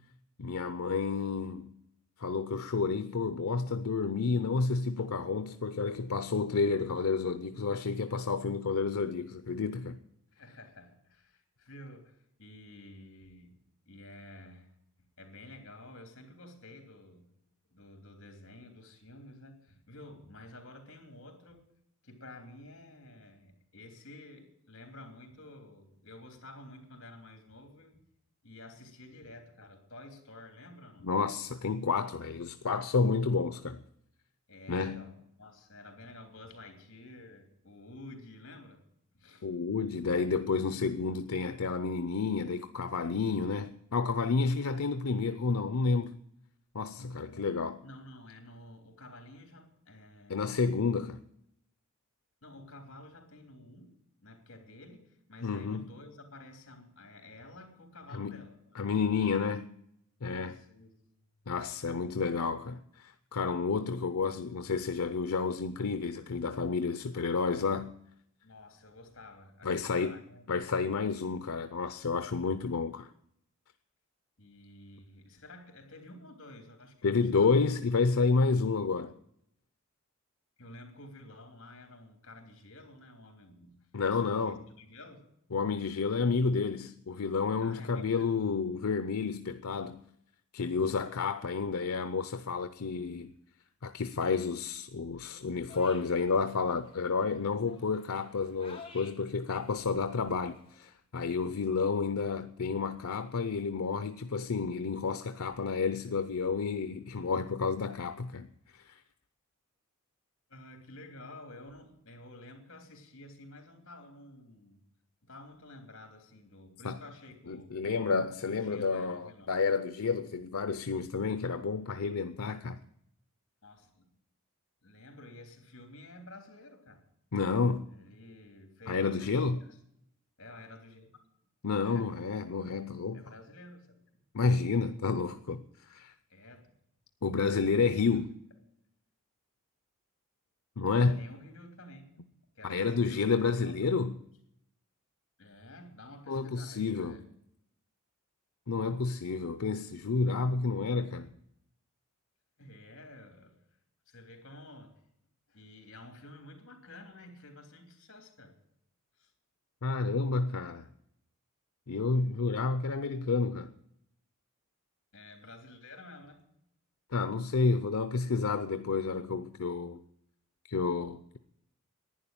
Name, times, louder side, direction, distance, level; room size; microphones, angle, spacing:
voice 1, 0.4-1.7 2.2-10.0 31.0-33.8 34.7-35.1 39.4-46.1 46.7-47.8 50.3-51.2 55.4-55.8 58.1-58.4 58.8-59.7 60.2-60.5 61.5-67.9 69.6-70.2 70.5-73.1 77.0-79.1 83.9-84.6 85.5-90.0 90.5-93.3 93.8-108.5 108.7-109.0 116.8-117.0 117.5-122.8 127.3-127.9 128.9-129.6 131.6-133.2 134.3-135.6 135.9-136.1 137.2-138.3 140.8-141.2 142.6-144.1 146.3-147.2 148.7-151.3 159.8-160.9 161.9-163.7 167.1-170.0 170.7-171.4, left 4 dB, 85° left, 0.6 m, -30 dB
voice 2, 10.3-13.6 13.8-14.7 15.2-17.3 17.7-21.7 22.0-28.0 28.4-31.1 34.5-38.8 39.1-39.5 47.3-47.5 47.8-50.4 52.4-58.8 60.2-61.0 68.4-70.5 74.4-77.6 80.6-83.8 84.0-85.3 87.6-88.4 93.8-94.0 110.5-114.8 115.2-117.7 118.3-119.6 123.6-124.1 124.8-127.0 127.9-129.8 130.4-131.1 131.8-132.1 133.1-133.9 136.3-136.7 140.9-142.1 142.4-143.7 145.4-147.3 151.2-151.3 152.6-153.6 154.1-155.0 155.5-158.6 159.2-159.3 165.1-166.5, left 1 dB, 60° left, 3.2 m, -51 dB
sound 1, 95.7-100.9, left 5 dB, 25° left, 1.8 m, -55 dB
11.0 x 9.9 x 8.9 m
head